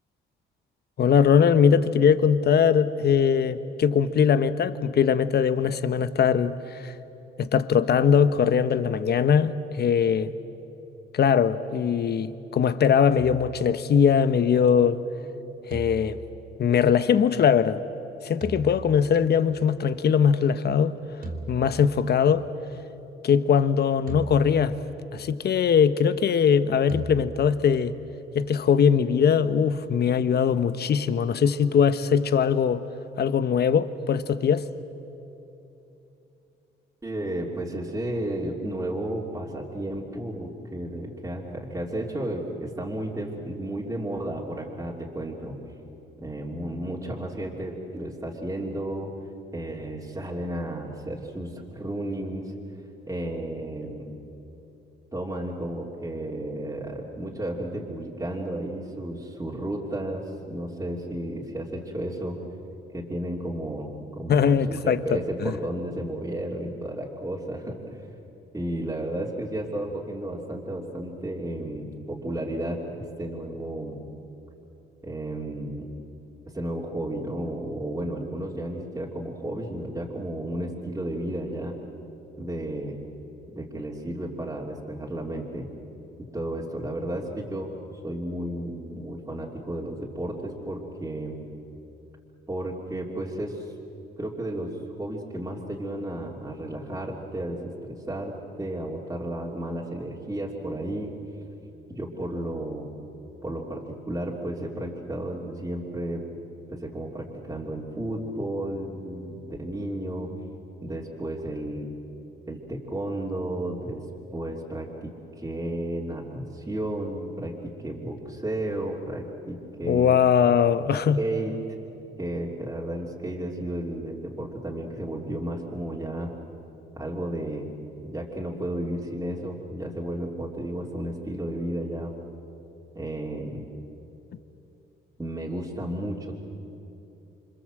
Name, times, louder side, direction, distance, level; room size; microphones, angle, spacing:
voice 1, 1.0-6.9 7.4-10.3 11.1-15.0 15.7-16.2 16.6-17.8 18.2-20.9 21.5-22.4 23.2-24.8 25.1-27.9 28.3-32.8 33.2-34.7 64.3-65.5 119.8-121.2, left 7 dB, 55° left, 1.1 m, -21 dB
sound 1, 13.2-14.5 15.7-17.4 18.4-19.7 21.2-22.6 24.1-25.3 26.9-28.3, right 2 dB, 50° right, 3.5 m, -40 dB
voice 2, 37.0-45.6 46.2-49.1 49.5-52.5 53.1-54.1 55.1-62.4 62.9-68.0 68.5-74.0 75.0-75.9 76.5-81.8 82.4-83.0 83.5-85.7 86.3-87.7 88.0-91.4 92.5-93.6 94.2-94.7 95.0-101.2 101.9-102.8 103.4-106.2 106.7-110.3 110.8-111.9 112.5-114.0 114.3-120.2 121.2-121.5 122.2-126.3 126.9-127.7 128.0-132.1 132.9-133.6 135.2-136.4, right 1 dB, 15° right, 3.0 m, -33 dB
27.5 x 25.0 x 7.8 m
cardioid pair, 90°, 20 cm